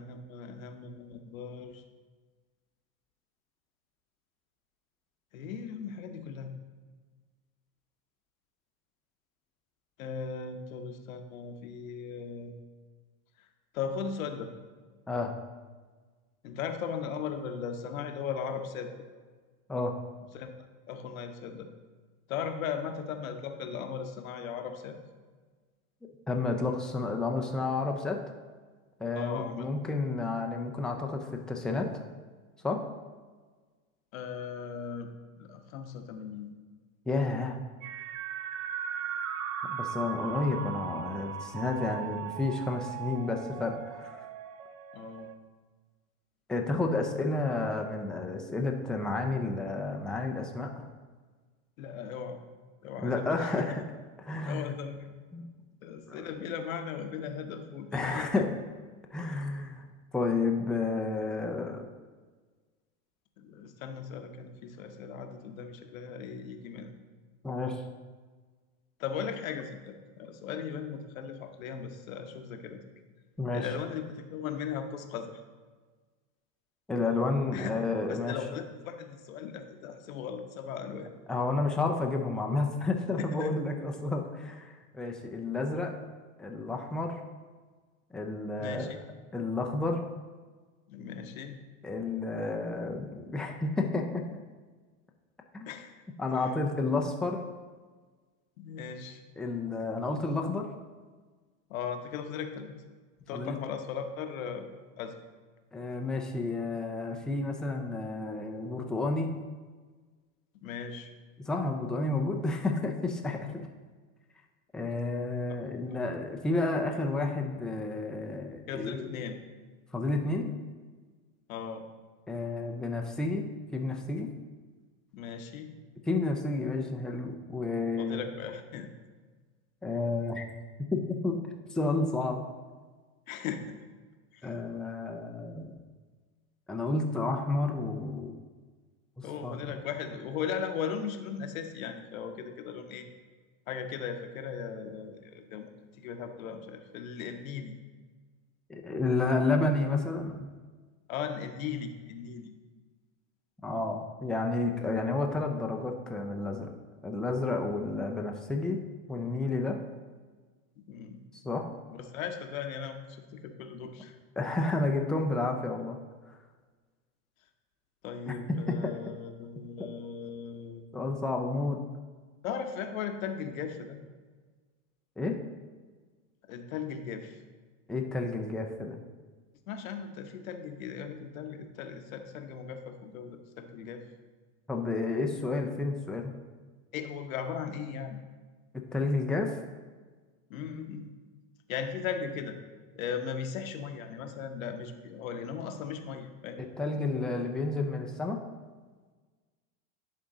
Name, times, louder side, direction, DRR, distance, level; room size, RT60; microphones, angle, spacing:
voice 1, 0.0-1.8 5.3-6.6 10.0-12.5 13.7-14.5 16.4-18.9 20.3-20.5 20.9-21.7 22.3-25.0 29.1-29.7 34.1-35.1 35.4-36.5 44.9-45.3 47.1-47.2 51.8-52.4 52.8-53.8 54.4-55.2 55.8-58.5 63.4-66.9 69.0-72.8 73.5-75.3 77.5-77.7 78.1-81.1 83.2-83.5 88.6-89.0 90.9-91.6 95.7-96.0 96.3-96.5 98.6-99.2 101.7-102.7 103.3-104.7 105.0-105.2 110.5-111.1 115.9-116.0 118.7-119.4 121.5-121.8 125.1-125.7 128.0-128.9 133.3-133.8 134.3-134.5 139.2-143.1 143.7-147.8 151.1-152.5 160.8-161.2 161.9-164.2 168.0-170.8 172.4-174.0 176.5-177.4 179.7-184.0 186.9-188.2 190.5-191.1 191.7-192.6 193.0-196.7, left 7 dB, 80° left, 7 dB, 0.9 m, -38 dB
voice 2, 26.3-28.2 29.0-31.9 32.6-32.8 37.1-37.6 39.7-44.1 46.5-50.7 53.0-53.8 54.2-54.8 55.3-55.4 56.1-56.2 57.9-58.5 59.1-59.8 60.1-61.9 67.4-67.8 73.4-73.7 76.9-78.4 81.3-85.9 86.4-87.2 88.1-88.9 89.3-90.0 91.8-94.2 95.5-95.6 96.2-97.4 99.4-100.7 103.3-103.6 105.7-109.4 111.5-113.7 114.7-119.1 119.9-120.5 122.3-124.3 126.1-128.2 129.8-130.4 130.9-131.4 131.7-132.4 134.4-135.8 136.7-138.4 139.2-139.7 148.7-150.5 153.6-156.7 157.0-158.8 159.1-159.8 161.4-161.7 164.4-166.0 168.3-168.9 170.9-171.8 175.2-175.4 177.9-179.0 184.7-186.3 188.9-189.5 196.6-198.4, left 3 dB, ahead, 1 dB, 0.4 m, -31 dB
sound 1, 37.8-45.3, right 8 dB, 70° right, 0.7 m, -38 dB
11.0 x 3.7 x 3.8 m, 1.4 s
supercardioid pair, 120°, 41 cm